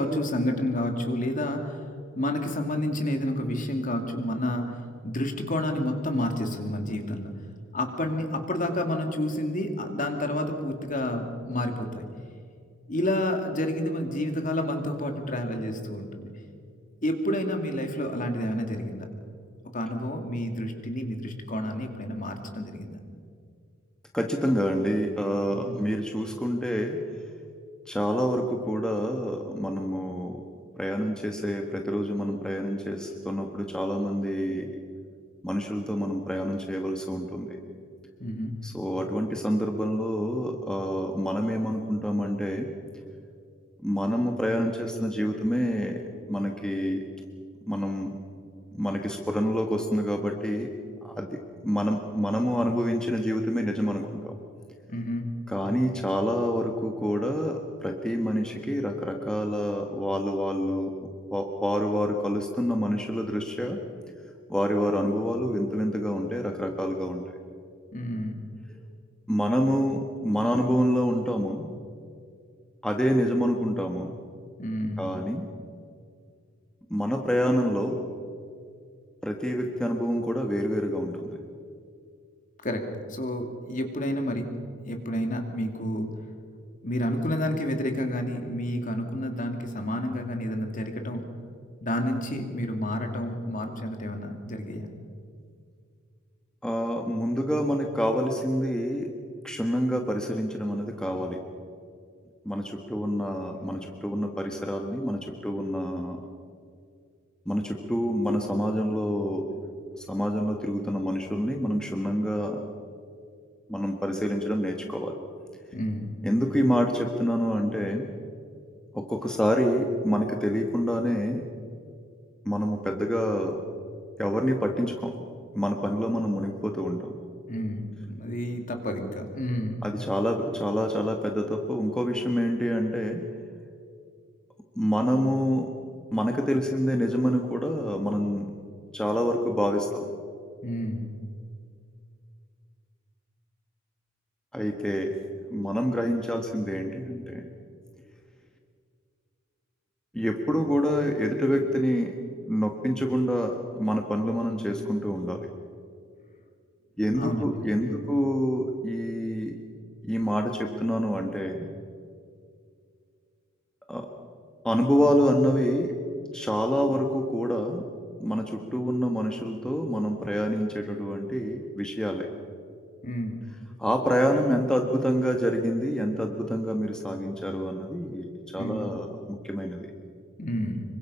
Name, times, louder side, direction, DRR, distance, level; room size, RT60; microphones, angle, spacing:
voice 1, 0.0-1.8 2.1-4.8 5.0-7.3 7.7-12.1 12.9-16.3 17.0-19.1 19.7-23.0 25.5-25.8 38.2-38.5 54.9-55.3 67.9-68.4 74.6-75.0 82.6-82.8 83.1-84.5 84.8-86.1 86.8-91.2 91.8-94.9 115.7-116.1 127.5-129.8 140.6-141.1 157.1-158.0 173.0-173.4 178.6-178.9 180.4-180.8, left 1 dB, 40° left, 5 dB, 2.6 m, -30 dB
voice 2, 24.1-27.0 27.9-30.4 30.8-34.8 35.4-37.6 38.6-42.7 43.8-46.0 46.3-47.0 47.7-48.2 48.7-50.7 51.0-54.3 55.5-60.9 61.3-63.8 64.5-67.2 68.7-68.8 69.3-71.7 72.8-74.1 75.0-75.5 76.9-78.0 79.2-81.4 96.6-99.1 99.4-101.4 102.4-106.2 107.5-109.7 110.0-112.6 113.7-115.2 116.2-118.1 118.9-121.4 122.4-123.6 124.2-125.2 125.5-127.2 129.8-133.3 134.7-135.7 136.1-138.5 138.9-140.0 144.5-145.1 145.5-147.5 150.1-152.2 152.5-155.5 157.0-159.6 160.0-161.7 163.9-164.1 164.6-166.0 166.3-167.9 168.2-172.3 173.8-179.9, equal, 5° left, 2 dB, 1.4 m, -27 dB
26.0 x 23.5 x 5.6 m, 2.2 s
head